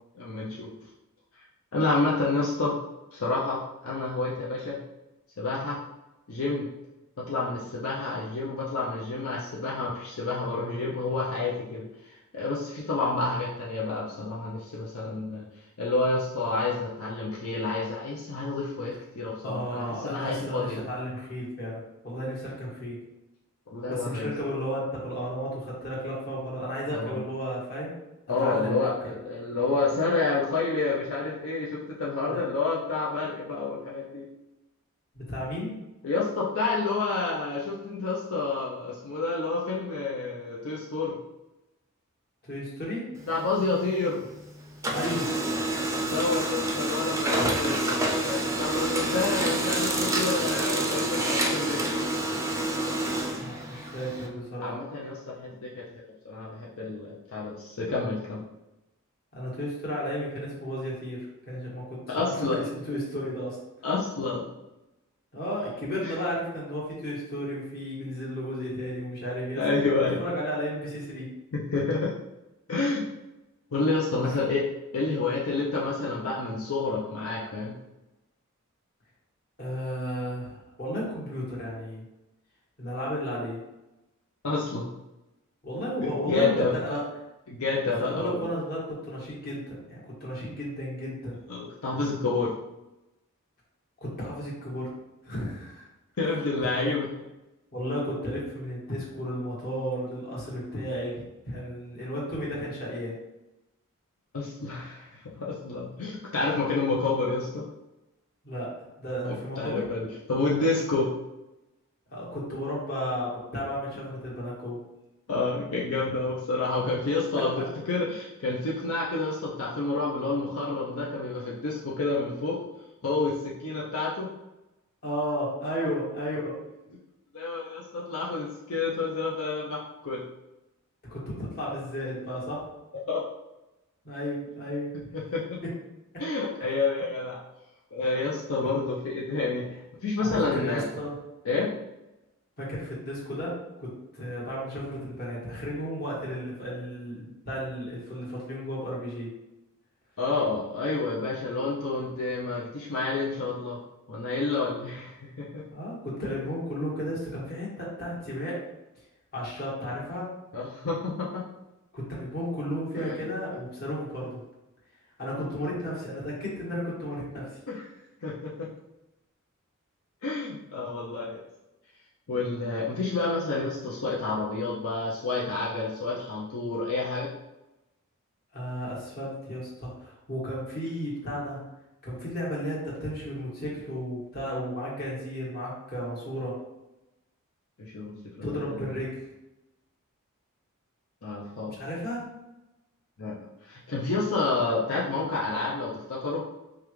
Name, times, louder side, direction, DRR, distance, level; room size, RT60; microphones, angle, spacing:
voice 1, 0.1-0.7 1.7-2.8 3.1-4.8 5.4-5.8 6.3-6.7 7.2-15.4 15.8-20.8 23.7-24.3 26.9-27.2 28.3-34.3 36.0-41.2 43.3-44.3 45.9-52.1 54.6-58.4 62.1-62.6 63.8-64.5 66.0-66.2 69.5-70.2 71.5-72.1 72.7-73.0 73.7-74.7 74.9-77.8 84.4-84.9 86.0-87.0 87.5-88.5 91.5-92.5 96.2-97.1 104.3-107.6 109.2-111.1 115.3-122.6 123.0-124.3 127.3-130.2 133.1-133.3 135.1-135.6 136.2-137.4 137.9-140.9 141.4-141.7 150.2-153.8 154.1-155.6 160.5-161.4 162.9-163.2 167.7-167.8 168.2-168.7 170.2-171.4 172.3-177.3 187.8-188.9 191.2-191.7 193.2-196.4, left 3 dB, 80° left, -4 dB, 0.6 m, -29 dB
voice 2, 19.4-23.0 23.9-27.9 28.4-29.1 32.3-32.4 35.1-35.7 42.4-43.0 44.9-45.3 53.4-54.8 59.3-63.6 65.3-69.8 70.2-71.3 74.2-74.3 79.6-82.0 82.8-83.6 85.6-87.0 88.0-91.4 94.0-94.9 95.2-95.9 96.8-96.9 97.7-103.1 108.4-109.8 112.1-114.8 125.0-126.5 131.0-132.7 134.0-134.9 140.3-141.1 142.6-149.3 155.7-158.6 159.3-160.3 161.9-164.4 165.2-167.5 178.5-181.6 182.0-186.5 188.4-189.2 191.7-192.2, equal, 45° left, -5 dB, 1.5 m, -33 dB
Printer, 43.2-44.4 44.7-54.3, right 1 dB, 15° right, 0.4 m, -28 dB
5.1 x 2.4 x 3.1 m, 0.95 s
head